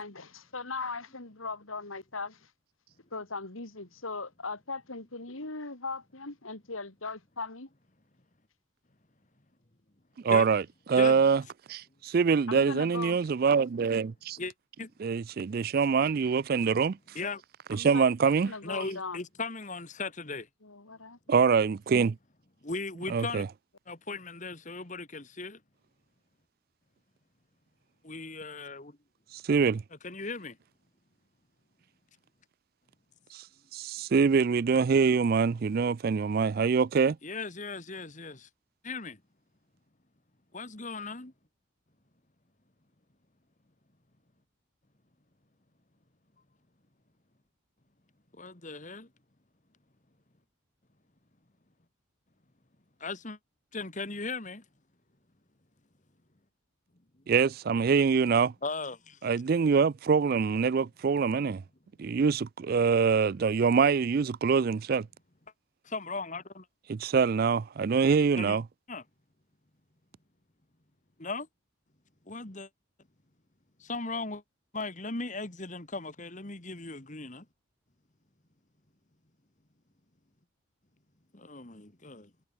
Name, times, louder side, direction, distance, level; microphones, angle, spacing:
voice 1, 0.0-2.5 3.1-7.7 12.5-13.3 17.7-18.0 18.4-19.2 20.6-21.2, left 3 dB, 80° left, 3.1 m, -39 dB
voice 2, 10.2-10.6 10.9-11.4 11.7-14.4 15.0-17.0 17.7-18.5 21.3-22.2 23.1-23.5 29.4-29.8 33.3-33.4 33.7-37.2 57.3-58.5 59.2-61.6 62.0-65.1 66.9-68.6, right 5 dB, 45° right, 0.3 m, -24 dB
voice 3, 18.6-20.5 22.6-23.5 23.9-25.6 28.0-29.0 30.0-30.6 37.2-38.5 38.8-39.2 40.5-41.3 48.3-49.1 53.0-53.4 53.7-54.6 58.6-59.2 65.8-66.7 68.4-68.6 68.9-69.0 71.2-71.5 72.3-72.7 73.8-74.4 74.7-77.5 81.3-82.3, left 3 dB, 35° left, 1.8 m, -37 dB
head